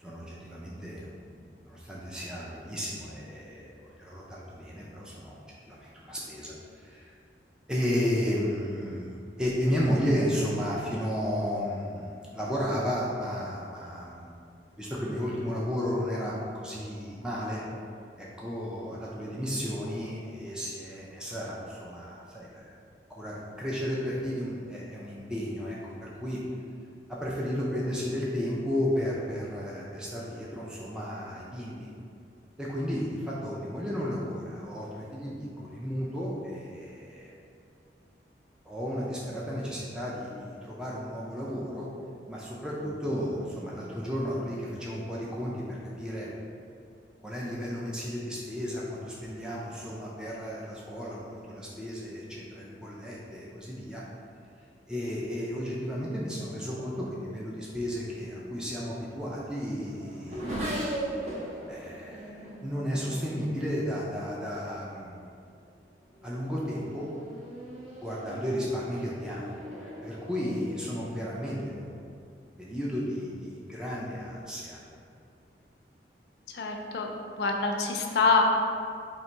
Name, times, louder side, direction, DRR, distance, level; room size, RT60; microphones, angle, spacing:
voice 1, 0.0-1.4 1.6-5.4 5.7-7.1 7.7-14.3 14.8-17.6 18.2-22.8 23.1-26.4 27.2-31.9 32.6-37.3 38.7-41.9 42.3-46.3 47.2-54.0 54.9-60.4 61.7-65.3 66.2-67.1 68.0-71.9 72.6-74.8, equal, 5° right, -6 dB, 0.4 m, -33 dB
Race car auto racing / Accelerating revving vroom, 58.6-64.5 65.3-65.7 66.1-72.0, right 1 dB, 40° right, 0.7 m, -40 dB
voice 2, 76.5-77.1 77.4-78.4, left 4 dB, 65° left, 2 dB, 0.4 m, -25 dB
2.9 x 2.7 x 4.4 m, 2.4 s
head